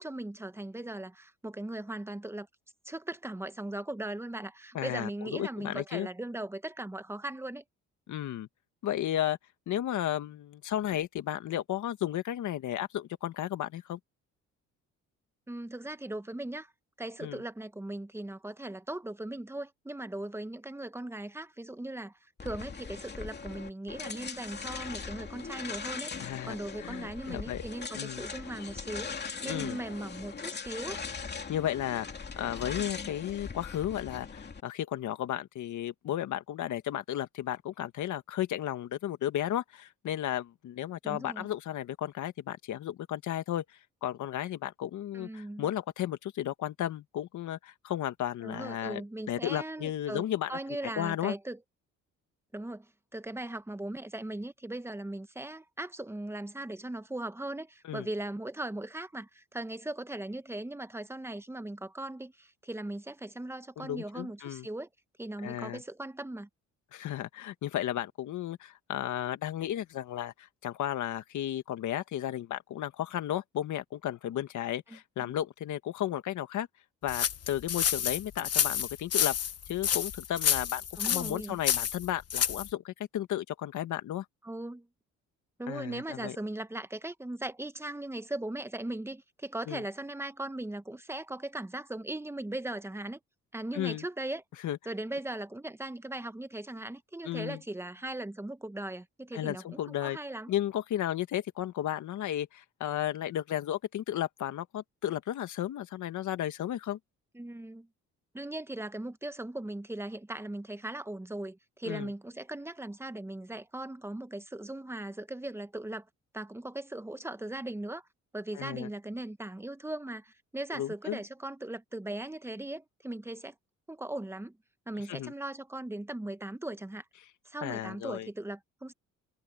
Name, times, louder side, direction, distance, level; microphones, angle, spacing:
voice 1, 0.0-2.5 2.8-7.6 15.5-16.7 17.0-22.1 22.4-31.0 41.0-41.5 45.1-45.7 48.4-51.6 52.5-52.9 53.1-64.9 65.2-66.5 74.9-75.3 81.0-81.6 84.4-84.9 85.6-93.2 93.5-94.4 94.8-100.5 107.3-107.9 108.3-116.1 116.3-118.0 118.3-123.5 123.9-124.6 124.9-127.0 127.5-128.9, right 1 dB, 10° right, 1.2 m, -39 dB
voice 2, 4.7-6.1 8.1-8.5 8.8-9.4 9.7-14.0 17.2-17.4 26.2-27.6 27.9-28.3 29.5-29.8 31.5-32.1 32.4-43.6 44.0-49.0 49.3-50.5 51.0-51.3 57.9-58.1 63.8-64.7 65.4-65.8 66.9-76.7 77.0-79.4 79.7-84.3 85.7-86.4 89.7-89.8 93.7-94.0 94.6-94.8 97.3-97.6 99.3-100.2 100.5-107.0 111.8-112.1 118.5-118.9 120.7-121.2 125.1-125.3 127.6-128.3, left 12 dB, 75° left, 1.8 m, -34 dB
sound 1, 22.4-34.6, left 5 dB, 35° left, 2.7 m, -40 dB
sound 2, 77.1-82.7, left 9 dB, 55° left, 1.4 m, -29 dB
cardioid pair, 90°, 30 cm